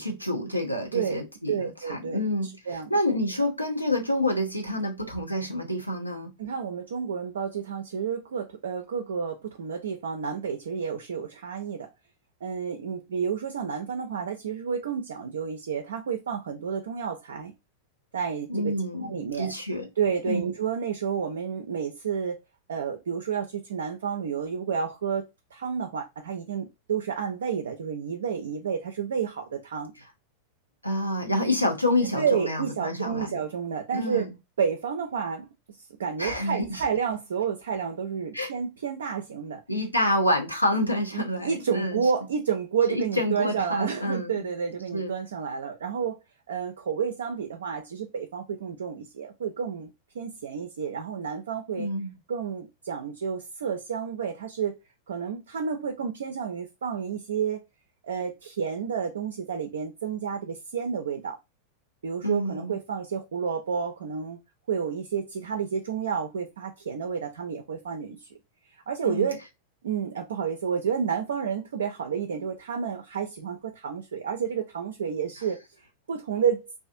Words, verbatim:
去煮这个这些对这个对对菜。对，嗯，是这样子。那你说跟这个中国的鸡汤的不同在什么地方呢？你看我们中国人煲鸡汤，其实各呃各个不同的地方，南北其实也有是有差异的。嗯，你比如说像南方的话，它其实会更讲究一些，它会放很多的中药材在这个鸡汤里嗯，的面。确，对对，你嗯说那时候我们每次呃，比如说要去去南方旅游，如果要喝汤的话，它一定都是按位的，就是一味一味，它是煨好的汤。啊，然后一小盅一小盅那对，一样子小盅一端上来。小盅的。但是嗯。北方的话，感觉菜菜量所有菜量都是偏偏大型的。一大碗汤端上来，一整真的是，锅一整锅就给你是一整端上来了，锅汤，对嗯，对对，就给你是。端上来了。然后，呃，口味相比的话，其实北方会更重一些，会更偏咸一些，然后南方会嗯。更讲究色香味，它是可能他们会更偏向于放一些，呃，甜的东西在里边，增加这个鲜的味道。比如说可能会嗯。放一些胡萝卜，可能会有一些其他的一些中药会发甜的味道，他们也会放进去。而且我觉嗯。得嗯，呃，不好意思，我觉得南方人特别好的一点就是他们还喜欢喝糖水，而且这个糖水也是不同的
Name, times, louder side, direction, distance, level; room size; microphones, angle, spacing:
voice 1, 0.0-2.6 2.9-6.3 18.5-19.9 20.2-20.5 30.8-33.4 33.9-34.3 36.2-36.8 38.3-38.5 39.7-42.0 42.9-44.4 44.9-45.1 51.8-52.1 62.2-62.8 69.0-69.3, left 1 dB, 90° left, 0.6 m, -28 dB
voice 2, 1.5-2.2 2.7-2.9 6.4-11.9 12.4-17.5 18.1-18.7 19.0-19.5 20.0-22.4 22.7-25.2 25.5-29.9 32.0-34.3 34.6-35.5 36.0-39.6 41.1-46.2 46.5-51.9 52.3-54.7 55.1-57.6 58.0-61.4 62.0-64.4 64.7-68.3 68.9-69.4 69.8-75.6 76.1-76.7, right 7 dB, 65° right, 0.4 m, -30 dB
2.4 x 2.4 x 2.5 m
figure-of-eight pair, 90°, 0 cm